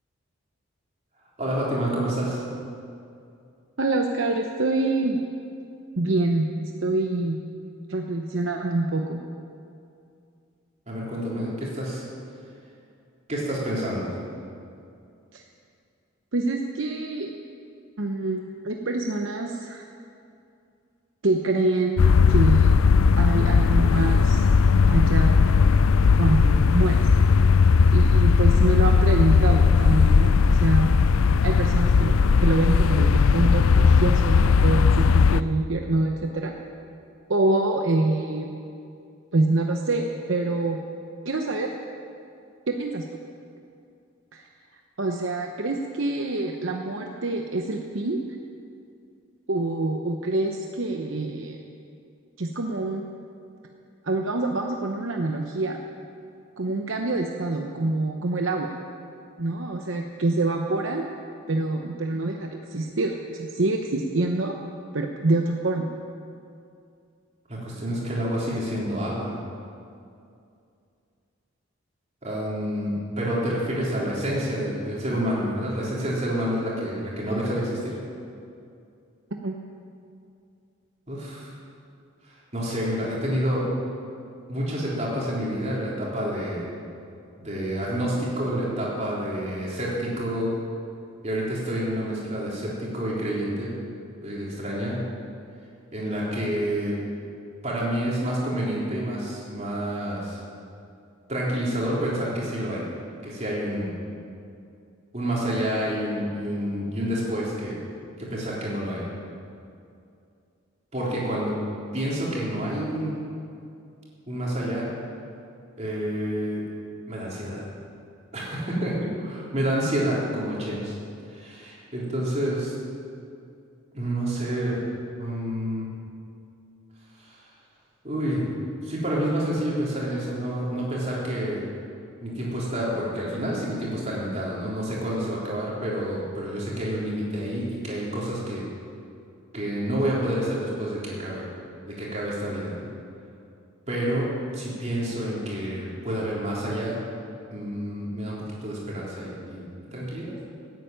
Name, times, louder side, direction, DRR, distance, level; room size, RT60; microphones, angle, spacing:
voice 1, 1.4-2.4 10.9-12.1 13.3-14.2 67.5-69.4 72.2-77.9 81.1-81.5 82.2-83.6 84.5-86.6 87.4-90.5 91.2-93.7 94.2-95.0 95.9-97.0 97.6-100.4 101.3-102.8 103.2-103.9 105.1-107.8 108.2-109.1 110.9-111.5 111.9-113.1 114.3-114.9 115.8-116.6 117.1-117.6 118.3-120.9 121.3-122.7 123.9-124.8 125.2-125.9 127.2-127.4 128.0-128.5 128.8-131.7 132.2-138.6 139.5-141.5 141.8-142.9 143.9-144.3 144.5-147.0 147.5-148.3 148.6-150.4, equal, 30° right, -5 dB, 3.8 m, -28 dB
voice 2, 3.8-5.2 6.0-7.4 7.9-9.2 15.3-15.4 16.3-17.3 18.0-19.9 21.2-22.0 22.3-22.7 23.2-24.5 24.9-25.3 26.2-27.0 27.9-30.9 31.4-36.5 37.3-38.5 39.3-40.8 41.2-41.7 42.7-43.1 44.3-44.4 45.0-48.2 49.5-51.6 52.4-53.0 54.0-55.8 56.6-58.7 59.4-61.1 61.5-64.5 64.9-65.9 79.4-79.5, right 2 dB, 65° right, 3 dB, 0.9 m, -26 dB
sound 1, 22.0-35.4, left 5 dB, 75° left, 0.4 m, -18 dB
16.0 x 9.2 x 9.0 m, 2.5 s
head